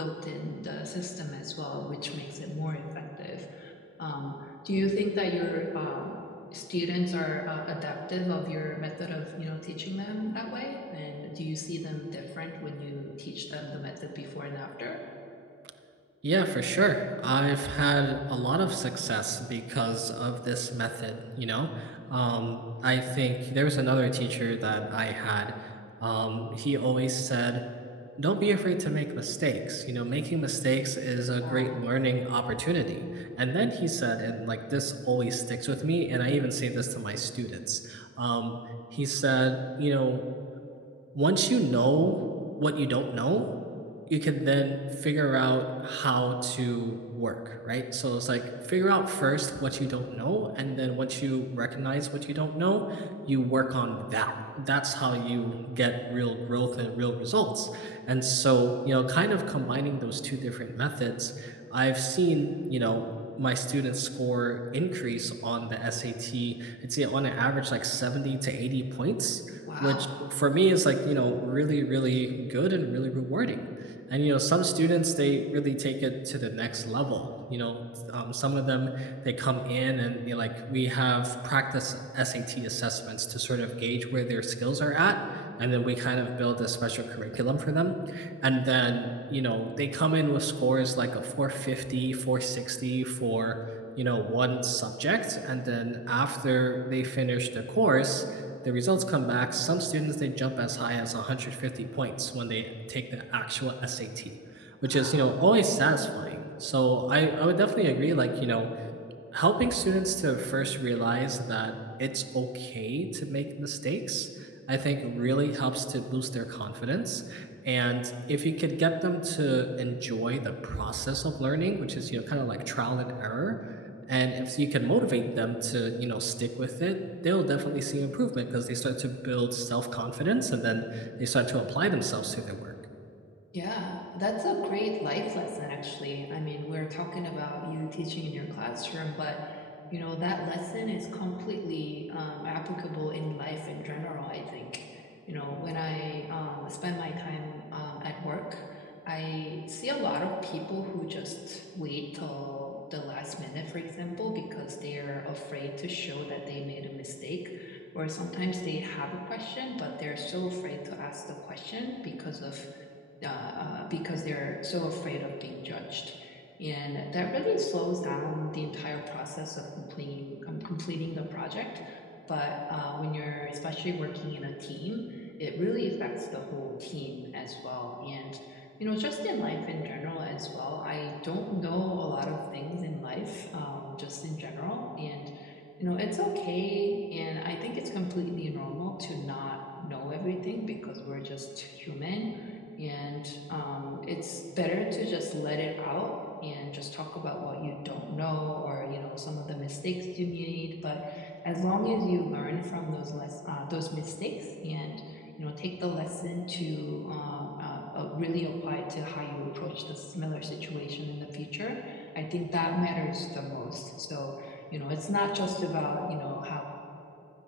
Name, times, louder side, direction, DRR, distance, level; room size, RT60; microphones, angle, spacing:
voice 1, 0.0-3.7 4.0-6.1 6.5-15.0 31.4-31.8 69.6-70.1 104.8-105.4 133.5-145.0 145.3-162.7 163.2-172.0 172.3-216.6, left 1 dB, 55° left, 5 dB, 1.2 m, -34 dB
voice 2, 16.2-25.7 26.0-27.6 28.2-38.6 38.9-40.2 41.1-42.2 42.6-43.5 44.1-63.0 63.4-69.4 69.8-77.8 78.1-93.6 94.0-108.7 109.3-111.7 112.0-123.8 124.1-127.0 127.2-132.7, right 3 dB, 65° right, 10 dB, 0.7 m, -28 dB
25.5 x 9.8 x 3.9 m, 2.7 s
head